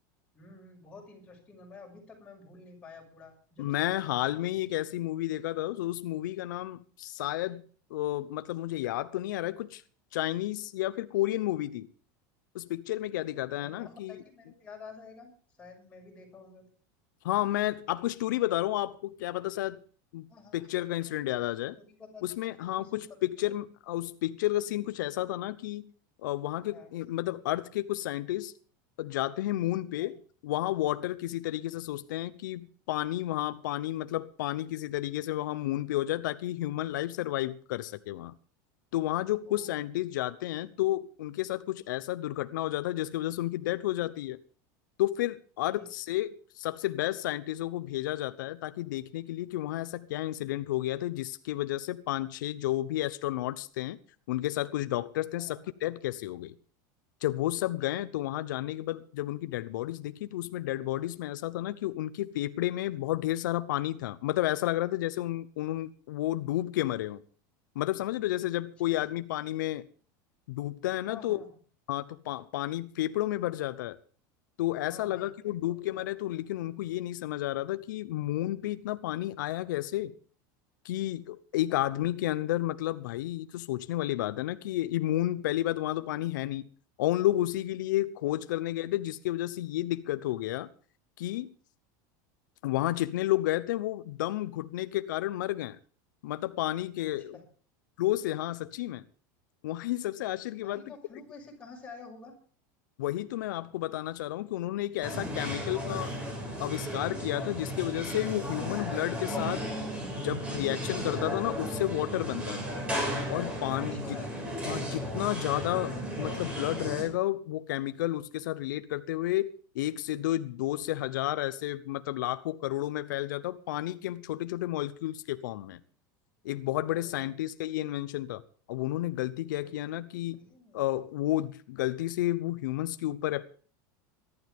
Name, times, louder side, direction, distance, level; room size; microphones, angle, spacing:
voice 1, 0.3-4.2 13.6-14.0 14.2-16.7 20.3-20.6 21.6-23.1 26.7-27.0 30.0-30.1 39.5-39.8 40.6-40.7 45.7-45.9 55.4-55.6 68.9-69.0 71.1-71.5 74.9-76.4 81.7-81.9 88.2-88.6 97.1-97.4 100.6-102.4 105.6-105.9 113.8-114.3 126.8-127.4 129.6-129.8 130.3-130.8, left 4 dB, 10° left, 6.0 m, -50 dB
voice 2, 3.6-7.6 7.9-9.8 10.1-11.9 12.5-14.2 17.2-19.8 20.1-20.3 20.5-21.8 22.2-25.9 26.2-28.5 29.0-30.2 30.4-38.3 38.9-44.4 45.0-54.0 54.3-56.5 57.2-67.2 67.7-69.9 70.5-71.4 71.9-74.0 74.6-80.1 80.8-86.7 87.0-90.7 91.2-91.5 92.6-95.8 96.2-97.4 98.0-99.0 99.6-100.8 103.0-106.1 106.6-109.6 110.2-112.6 113.3-114.2 114.6-125.8 126.4-128.4 128.7-130.4 130.7-133.4, left 15 dB, 90° left, 0.9 m, -31 dB
sound 1, 105.0-117.1, equal, 10° right, 5.7 m, -35 dB
22.0 x 12.0 x 3.6 m
supercardioid pair, 170°, 10 cm